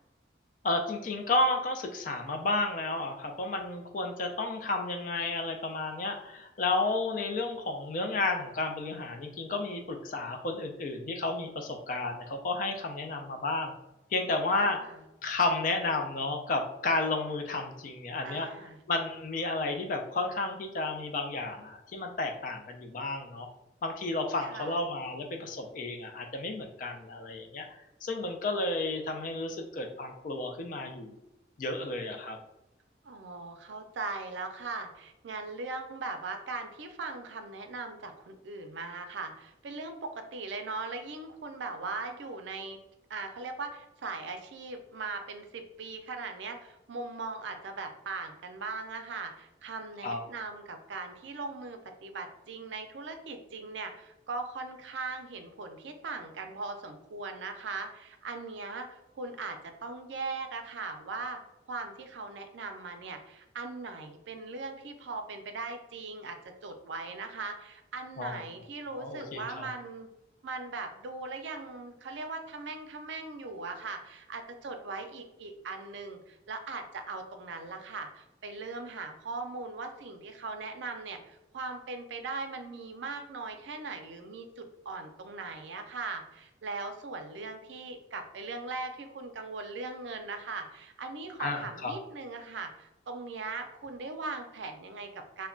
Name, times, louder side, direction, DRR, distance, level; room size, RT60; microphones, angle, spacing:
voice 1, 0.6-13.7 14.1-14.8 15.2-18.5 18.9-23.5 23.8-27.6 28.0-31.2 31.6-32.4 50.0-50.2 68.2-68.4 69.0-69.7 91.4-91.9, left 2 dB, 45° left, 4 dB, 0.4 m, -32 dB
voice 2, 14.5-15.0 18.2-18.8 24.4-24.8 33.0-42.8 43.1-61.4 61.7-66.4 66.6-70.1 70.4-95.5, right 3 dB, 75° right, 6 dB, 0.4 m, -39 dB
2.2 x 2.1 x 3.7 m, 0.93 s
head